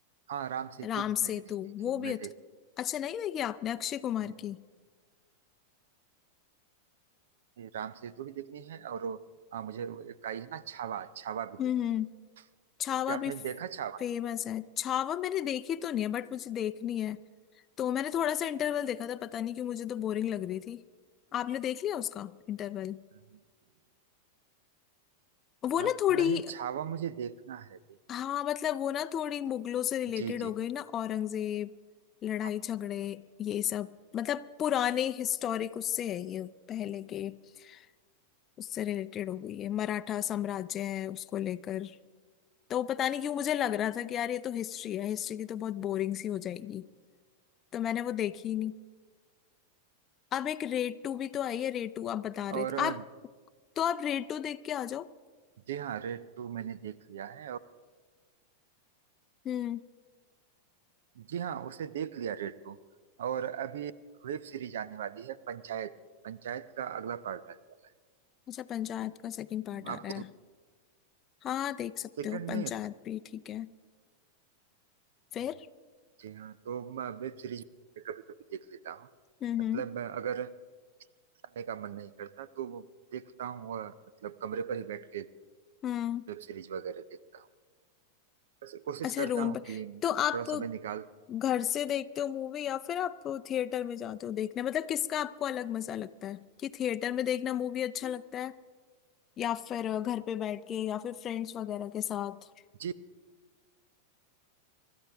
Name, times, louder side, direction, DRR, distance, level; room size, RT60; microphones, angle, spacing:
voice 1, 0.3-1.3 1.8-2.3 4.2-4.3 7.6-9.2 9.5-11.6 13.1-14.0 23.1-23.4 25.8-28.0 30.2-30.5 52.5-53.0 55.7-57.6 61.2-62.8 63.2-63.9 64.2-65.9 66.2-67.6 69.8-70.2 72.2-72.7 76.2-77.6 78.0-78.2 78.5-79.1 79.7-80.5 81.6-82.8 83.1-84.0 84.2-85.3 86.3-87.5 88.6-90.0 90.3-91.1 102.8-102.9, right 8 dB, 75° right, 17 dB, 0.6 m, -38 dB
voice 2, 0.8-2.2 2.8-4.6 11.6-12.1 12.8-13.3 14.0-17.2 17.8-20.8 21.3-23.0 25.6-26.5 28.1-31.7 32.2-37.9 38.6-42.0 42.7-46.9 47.7-48.8 50.3-53.0 53.8-55.1 59.4-59.8 68.5-70.3 71.4-73.7 75.3-75.7 79.4-79.8 85.8-86.2 89.0-90.7 91.3-98.6 99.4-102.4, left 10 dB, 35° left, 9 dB, 0.5 m, -33 dB
25.0 x 12.5 x 3.5 m, 1.4 s
hypercardioid pair, 110°, 0 cm